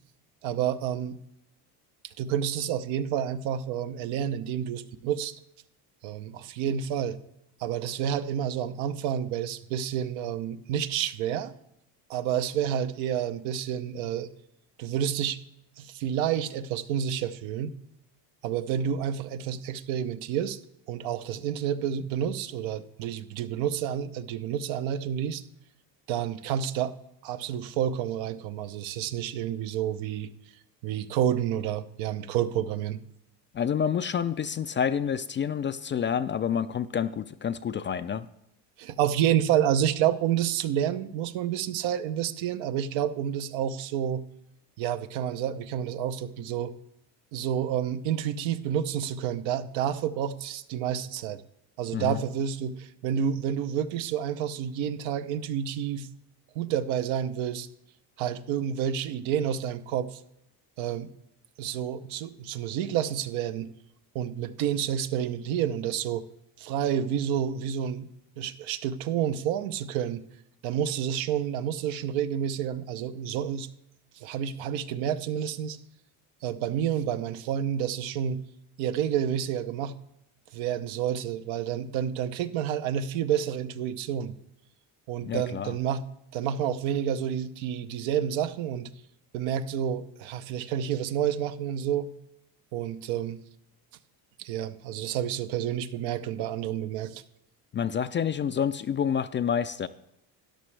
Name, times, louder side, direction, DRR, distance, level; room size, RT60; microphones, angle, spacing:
voice 1, 0.4-1.2 2.2-5.3 6.0-7.2 7.6-11.5 12.1-14.3 14.8-15.4 15.8-17.7 18.4-20.6 20.9-25.4 26.1-26.9 27.2-30.3 30.8-33.0 38.8-44.2 44.8-46.7 47.3-51.4 51.8-56.1 56.5-57.7 58.2-60.2 60.8-61.1 61.6-63.7 64.1-66.2 66.6-68.1 68.4-70.2 70.6-73.7 74.2-75.8 76.4-78.4 78.8-80.0 80.5-84.3 85.1-86.0 86.3-88.9 89.3-92.1 92.7-93.4 94.4-97.2, right 9 dB, 75° right, 10 dB, 0.8 m, -29 dB
voice 2, 33.5-38.3 51.9-52.2 85.2-85.8 97.7-99.9, left 8 dB, 25° left, 12 dB, 0.3 m, -28 dB
13.0 x 10.0 x 3.3 m, 0.83 s
supercardioid pair, 80°, 46 cm